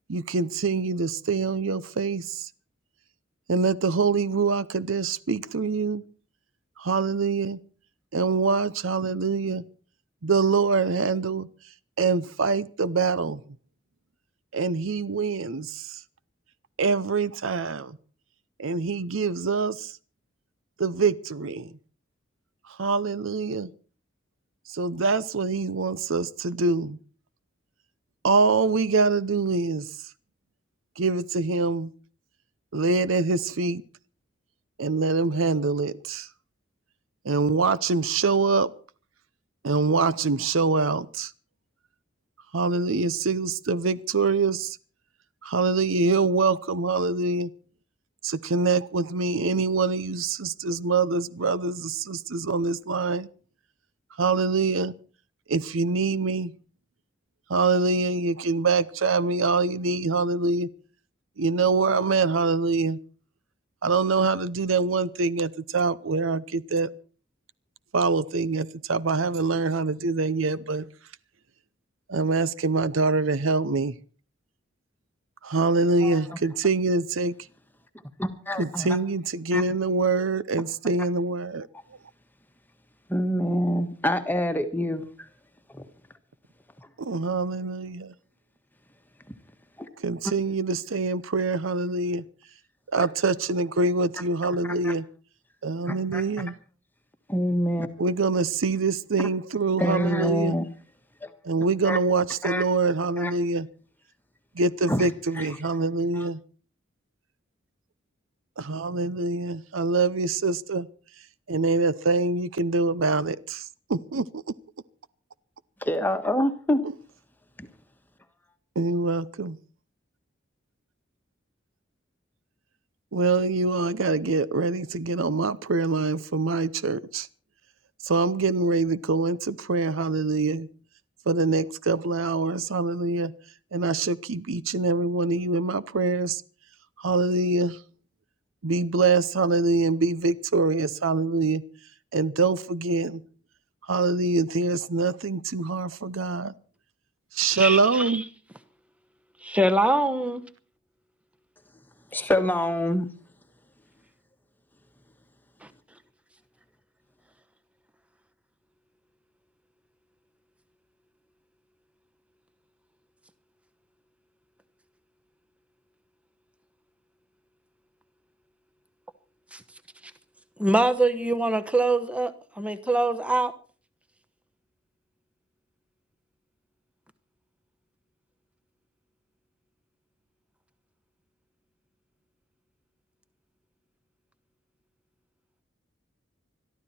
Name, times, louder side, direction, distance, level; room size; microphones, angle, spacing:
voice 1, 0.1-2.5 3.5-6.0 6.8-7.6 8.1-9.6 10.2-11.5 12.0-13.4 14.5-16.0 16.8-18.0 18.6-19.9 20.8-21.7 22.8-23.7 24.7-27.0 28.2-29.9 31.0-31.9 32.7-33.8 34.8-36.3 37.2-38.7 39.6-41.3 42.5-44.8 45.4-47.5 48.2-53.3 54.2-54.9 55.5-56.5 57.5-60.7 61.4-63.0 63.8-66.9 67.9-70.8 72.1-73.9 75.4-77.3 78.6-81.7 87.0-88.1 90.0-92.2 92.9-95.0 95.6-96.5 98.0-100.6 101.4-103.7 104.6-106.4 108.6-110.9 111.5-114.4 118.8-119.6 123.1-127.3 128.0-130.7 131.3-133.3 133.7-136.4 137.0-137.8 138.6-141.6 142.1-143.2 143.9-146.5 147.3-148.2, right 4 dB, 85° right, 0.7 m, -24 dB
voice 2, 78.2-79.0 79.5-79.6 83.1-85.0 85.7-85.8 89.8-89.9 90.2-90.3 93.0-93.1 94.8-94.9 95.9-96.2 97.3-97.9 99.2-99.3 99.8-100.7 101.2-101.3 101.8-102.0 102.4-102.6 103.2-103.3 104.9-105.1 105.3-105.5 106.2-106.3 115.8-116.9 117.6-117.7 152.1-153.1, equal, 10° left, 1.4 m, -26 dB
voice 3, 147.5-148.2 149.4-150.4 155.6-155.7 169.5-169.6 170.6-173.5, right 2 dB, 5° right, 1.1 m, -24 dB
21.5 x 13.0 x 4.3 m
head